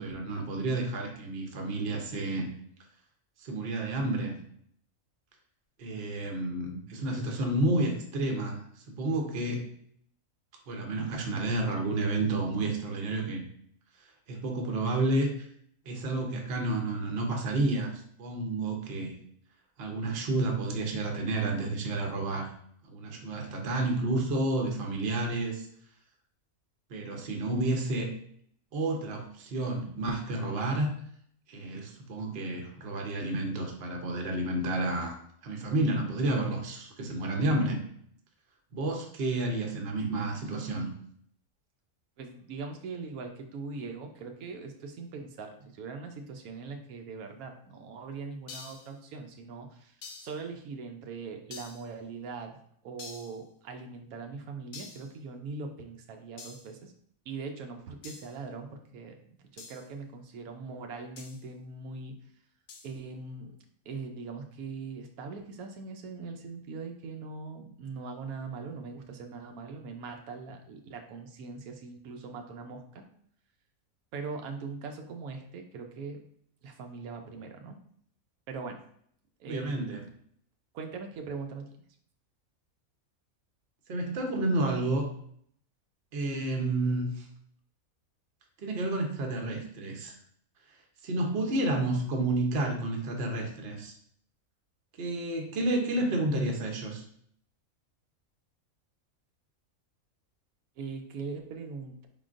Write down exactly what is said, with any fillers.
pero no podría dejar que mi familia se, se muriera de hambre. Eh, es una situación muy extrema. Supongo que, bueno, a menos que haya una guerra, algún evento muy extraordinario que es poco probable, es algo que acá no, no, no no pasaría. Supongo que alguna ayuda podría llegar a tener antes de llegar a robar. Alguna ayuda estatal incluso, de familiares, pero si no hubiese otra opción más que robar, eh, supongo que robaría alimentos para poder alimentar a, a mi familia. No podría verlos que se mueran de hambre. ¿Vos qué harías en la misma situación? Pues digamos que al igual que tú, Diego, creo que esto es sin pensarlo. Si estuviera en una situación en la que de verdad no habría ninguna otra opción, sino solo elegir entre la moralidad o alimentar a mi familia, creo que yo ni lo pensaría dos veces. Y de hecho, no porque sea ladrón, porque de hecho creo que me considero moralmente muy em, eh, digamos que estable quizás en eso, en el sentido de que no, no hago nada malo, no me gusta hacer nada malo, me mata la, la conciencia si incluso mato una mosca, pero ante un caso como este, creo que la familia va primero, ¿no? Pero bueno, em, Obviamente. cuéntame qué pregunta me tienes. Se me está ocurriendo algo. em, Tiene que ver con extraterrestres. Si nos pudiéramos comunicar con extraterrestres, ¿qué, qué le- qué les preguntarías a ellos? Eh, ¿qué le pregunta?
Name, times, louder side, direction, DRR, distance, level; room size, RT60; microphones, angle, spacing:
voice 1, 0.0-2.5 3.4-4.4 5.8-9.7 10.7-13.4 14.3-15.5 15.9-19.2 19.8-22.5 22.8-25.7 26.9-28.1 28.7-30.9 31.5-35.2 35.4-37.8 38.7-40.9 79.5-80.0 83.9-85.1 86.1-87.3 88.6-90.2 91.0-93.9 95.0-97.0, right 2 dB, 50° right, 2 dB, 0.9 m, -30 dB
voice 2, 42.2-56.9 57.3-62.2 62.8-63.5 63.9-73.0 74.1-76.2 76.6-77.8 78.5-78.8 79.4-80.0 80.7-81.7 100.8-102.1, right 4 dB, 80° right, 4 dB, 1.0 m, -41 dB
sound 1, 48.5-48.9 50.0-50.4 51.5-51.9 53.0-53.4 54.7-55.1 56.4-56.7 58.0-58.4 59.6-59.9 61.2-61.4 62.7-63.0, left 4 dB, 75° left, 1.1 m, -47 dB
5.1 x 3.7 x 2.5 m, 0.64 s
omnidirectional pair, 1.5 m